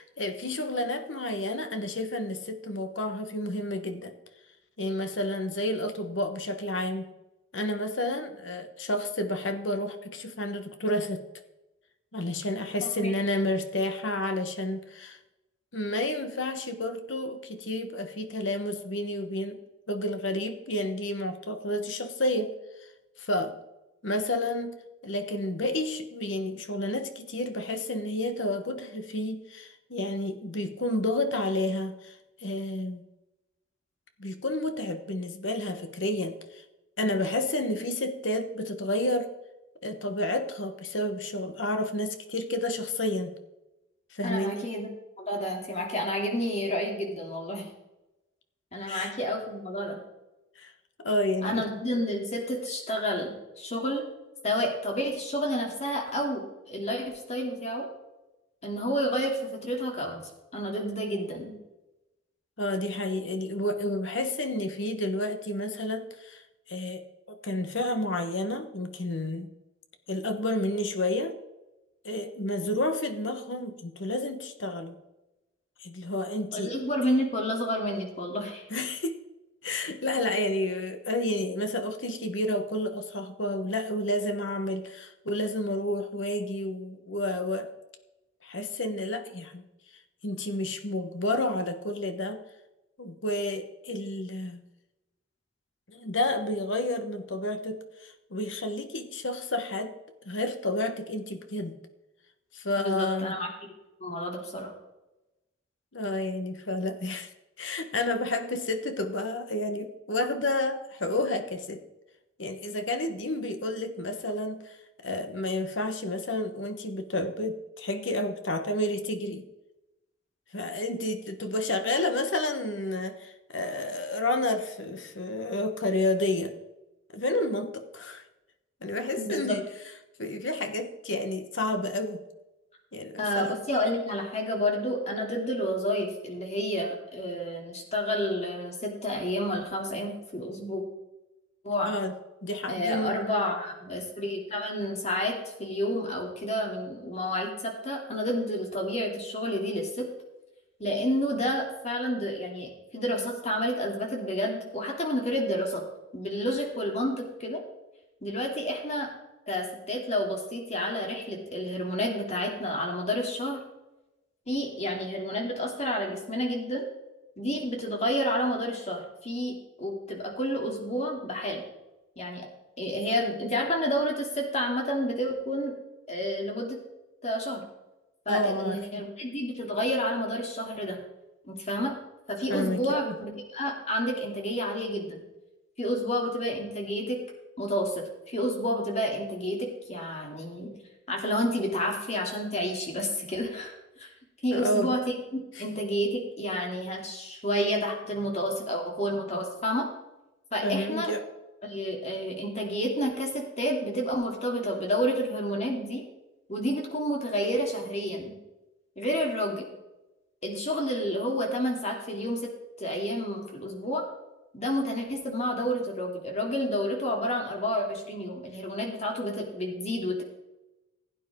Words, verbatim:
آه، في شغلانات معينة أنا شايفة إن الست موقعها فيه مهم جدا، يعني مثلا زي الأطباء بشكل عام. أنا مثلا آه، شخص بحب أروح أكشف عند دكتورة ست علشان أحس إن أنا فاهمك. مرتاحة، علشان ما ينفعش برضو كتير يبقى فيه تلامس بيني وبين راجل غريب، يعني دي معتقداتي الشخصية. فمثلا لكن باقي ش... يعني شغلانات كتير بحس ان هي تواجدها فيه يعني بيكون ضغط عليها، آه بيكون متعب بالنسبة لها فكريا. انا بحس ان في ستات بتتغير آه، طبيعتها بسبب الشغل، اعرف ناس كتير كده شخصيا. انا معاكي فاهماني؟ جدا في الموضوع ده، انت معاكي، انا عاجبني رايك جدا والله. انا معاكي قوي في الموضوع ده. اه انا يعني. ضد ان الست تشتغل شغل، سواء طبيعة الشغل نفسها او اللايف ستايل بتاعه، ان هو يغير في فطرتها كأنثى. انا ضد ده جدا. اه دي حقيقة. ال- و- وبحس ان في دلوقتي مثلا آه، كان فئة معينة يمكن الأكبر مني شوية، آه، مزروع في دماغهم انتوا لازم تشتغلوا، اللي هو انتي. الاكبر منك ولا اصغر منك والله؟ لا لا يعني أنا يعني مثلا أختي الكبيرة وكل أصحابها، ولا ولازم أعمل ولازم أروح وأجي وأحس إن لا يعني انتي مش مجبرة على كل ده. وال ده بيغير من طبيعتك وبيخليكي شخص حاد غير طبيعتك انتي بجد. ف بالظبط، انا معاكي في الموضوع ده بصراحة. اه يعني فلا انا بحب الست تبقى يعني واخدة حقوقها كست. يعني اذا كان الدين بيقولك مثلا آه، ما ينفعش مثلا وانتي بت- بتحجي او بتعتمري تجري، فانت تبقى شغالة مثلا رانر في, في كرياضية، فين المنطق؟ انا بحس ان بالظبط. في, في حاجات يعني صعبة قوي، يعني آه بصي، مثلا. هقول لك على حاجة برضو. أنا ضد الوظائف اللي هي آه نشتغل آه، ست أيام ولا خمس أيام في الأسبوع، اه دي حق دي آه م- أربع سوري ثمان ساعات في اليوم أو كده، من مواعيد ثابتة. أنا ضد طبيعة الشغل دي للست، لأنه ده فعلا د- يعني في دراسات اتعملت أثبتت بجد، وحتى من غير الدراسات باللوجيك والمنطق كده. دلوقتي احنا كستات لو بصيتي على رحلة الهرمونات بتاعتنا على مدار الشهر، في يعني هرمونات بتأثر على جسمنا جدا، دي بتتغير على مدار الشهر في، وبتبقى كل أسبوع بحالة. يعني هي انت عارفة ان دورة الست عامة بتكون آه، لمدة شهر، اه عارفة. فالهرمونات دي بتتغير على مدار الشهر ده. انت فاهمة؟ ففي فاهمك أسبوع اه. بتبقى عندك إنتاجية عالية جدا، في أسبوع بتبقى إنتاجيتك متوسطة، في أسبوع بتبقى إنتاجيتك يعني عارفة لو انت بتعفري عشان تعيشي بس كده. في اسبوع اه تاني انتاجيتك يعني هش شويه تحت المتوسط او فوق المتوسط، فاهمه؟ فاهمك فاحنا اه. آه، آه، انتاجيتنا كستات بتبقى مرتبطه بدوره الهرمونات دي، ودي بتكون متغيره شهريا. غير الراجل، الشغل اللي هو ثمان ساعات في اليوم ست ايام في الاسبوع، ده متناسب مع دورة الراجل. الراجل دورته عبارة عن أربعة وعشرين يوم، الهرمونات بتاعته بت- بتزيد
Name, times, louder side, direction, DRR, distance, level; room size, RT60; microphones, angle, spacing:
voice 1, 0.0-4.1 4.8-7.1 7.5-11.2 12.1-15.2 15.7-19.6 19.9-22.5 23.2-23.6 24.0-24.7 25.0-33.1 34.2-36.6 37.0-39.3 39.8-43.3 44.1-44.7 48.9-49.1 50.6-50.7 51.0-51.6 62.6-66.4 66.7-69.5 70.1-71.3 72.0-75.0 75.8-76.7 78.7-79.2 79.6-87.7 88.4-89.6 90.2-92.4 93.0-94.6 95.9-99.9 100.2-101.8 102.5-103.3 105.9-107.3 107.6-111.8 112.4-114.7 115.0-119.4 120.5-126.5 127.1-128.2 128.8-129.6 130.2-132.2 132.9-133.5 141.8-142.1 142.4-143.2 178.3-179.0 182.5-183.1 194.5-195.0 200.6-201.2, left 1 dB, 85° left, 8 dB, 1.3 m, -30 dB
voice 2, 12.8-13.1 44.2-44.9 45.2-47.7 48.7-50.0 51.4-54.1 54.4-57.9 58.6-60.2 60.5-61.6 76.5-78.6 102.8-103.5 104.0-104.7 129.2-129.5 133.2-140.8 141.6-141.9 142.7-150.1 150.8-155.8 156.1-157.6 158.2-159.1 159.5-163.6 164.5-166.9 167.4-171.6 172.2-172.5 172.8-175.7 176.1-176.8 177.2-177.6 178.3-181.0 181.4-182.0 182.3-185.2 185.8-187.2 187.6-190.7 191.1-194.1 194.4-195.0 195.3-199.9 200.5-201.1 201.6-206.0 206.5-208.3 209.0-209.7 210.4-212.5 212.8-214.1 214.5-220.2, equal, 35° left, 1 dB, 2.7 m, -30 dB
16.0 x 9.3 x 3.7 m, 0.96 s
head